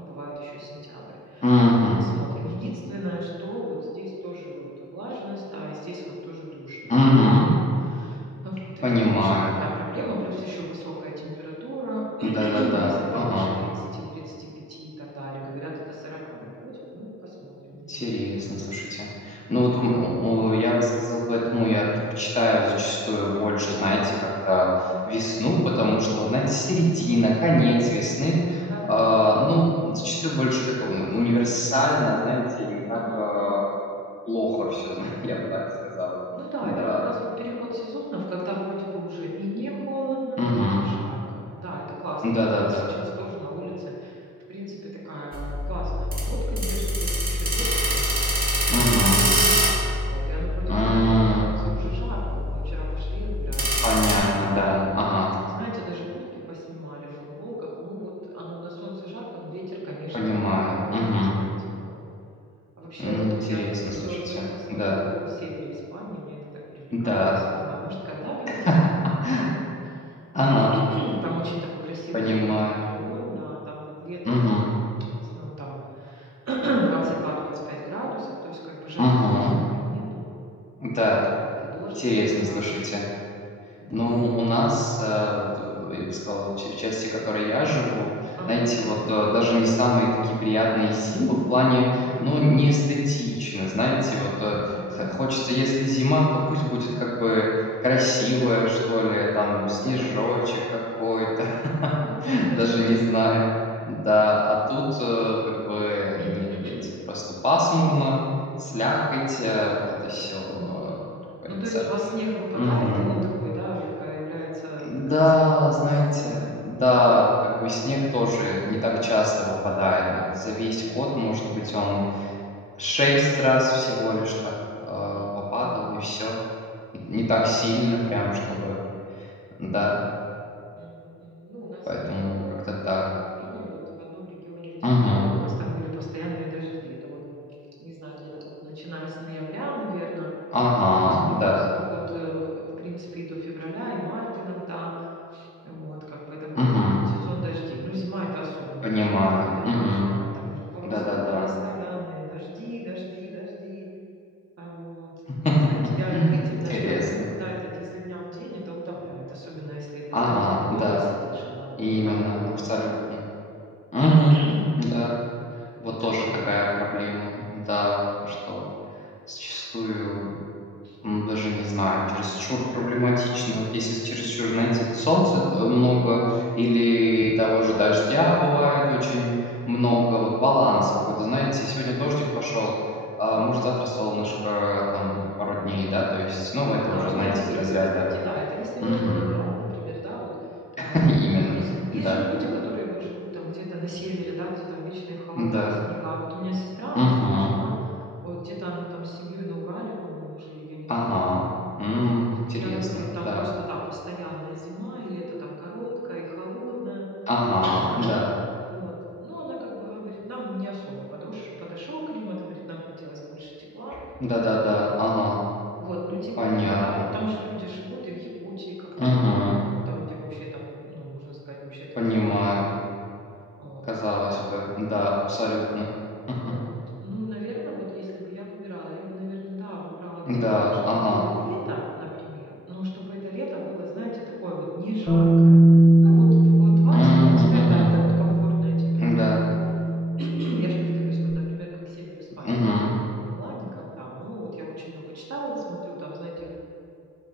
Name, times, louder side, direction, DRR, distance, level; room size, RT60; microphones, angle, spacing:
voice 1, 0.0-1.4 2.0-6.9 7.8-9.3 9.5-18.2 23.3-24.0 26.7-27.2 28.7-29.1 32.9-33.6 36.4-48.8 49.4-49.5 50.1-54.2 55.5-61.5 61.8-62.0 62.8-66.4 66.7-68.6 69.3-69.6 69.8-70.1 70.4-74.4 75.0-79.3 79.7-80.3 81.4-82.7 83.8-84.3 88.4-89.1 92.0-92.5 94.7-95.2 99.8-100.1 102.0-103.4 106.2-106.9 110.5-111.2 111.5-114.9 115.4-115.5 116.2-116.7 120.8-121.4 125.1-125.3 125.6-125.9 130.8-137.2 137.8-140.3 141.0-146.6 147.1-149.0 149.4-151.2 151.5-153.9 154.6-155.1 155.4-162.8 164.0-164.6 165.9-166.5 170.8-171.0 175.9-176.1 180.7-181.4 183.3-183.4 185.0-185.7 186.8-190.5 190.8-197.1 197.4-197.7 198.2-201.2 202.0-207.1 207.6-208.2 208.7-208.9 209.2-214.0 215.8-218.7 219.0-219.3 219.6-222.8 223.6-223.8 226.4-226.7 227.0-236.3 236.6-239.5 240.2-242.8 243.3-246.6, right 1 dB, 55° right, -4 dB, 1.8 m, -34 dB
voice 2, 1.4-2.0 6.9-7.5 8.8-9.5 12.2-13.5 17.9-21.8 22.1-24.1 24.4-33.6 34.3-36.1 36.8-37.0 40.4-40.9 42.2-42.9 48.7-49.2 50.7-51.5 53.8-55.3 60.1-61.3 63.0-64.4 64.7-65.0 66.9-67.4 68.7-68.9 69.2-69.5 70.3-70.7 72.1-72.8 74.2-74.6 79.0-79.5 80.8-81.2 82.0-83.0 83.9-94.6 94.9-97.5 97.8-101.7 102.2-103.5 103.8-106.7 107.1-108.2 108.6-110.9 112.5-113.0 114.8-122.3 122.8-124.5 124.9-126.4 127.1-128.7 129.2-129.3 129.6-130.0 131.9-132.4 132.9-133.0 134.8-135.3 140.5-141.6 146.5-147.0 148.8-150.1 150.8-151.5 155.4-155.5 156.1-156.4 156.7-157.2 160.1-161.0 161.8-162.4 162.7-163.2 163.9-164.4 164.8-165.1 165.8-168.7 169.3-170.3 171.0-182.7 183.2-188.0 188.8-189.2 190.8-192.2 195.3-195.7 196.9-197.5 200.9-201.4 201.8-203.4 207.3-208.2 214.2-215.4 216.4-216.8 219.0-219.6 222.0-222.7 223.9-225.9 230.3-231.2 236.9-237.9 239.0-239.4 242.4-242.9, left 1 dB, 25° left, -4 dB, 1.5 m, -23 dB
sound 1, 45.3-54.2, equal, 30° right, 1.8 m, -25 dB
Bass guitar, 235.1-241.3, right 1 dB, ahead, 1.7 m, -18 dB
11.0 x 5.1 x 2.8 m, 2.5 s
cardioid pair, 75°, 31 cm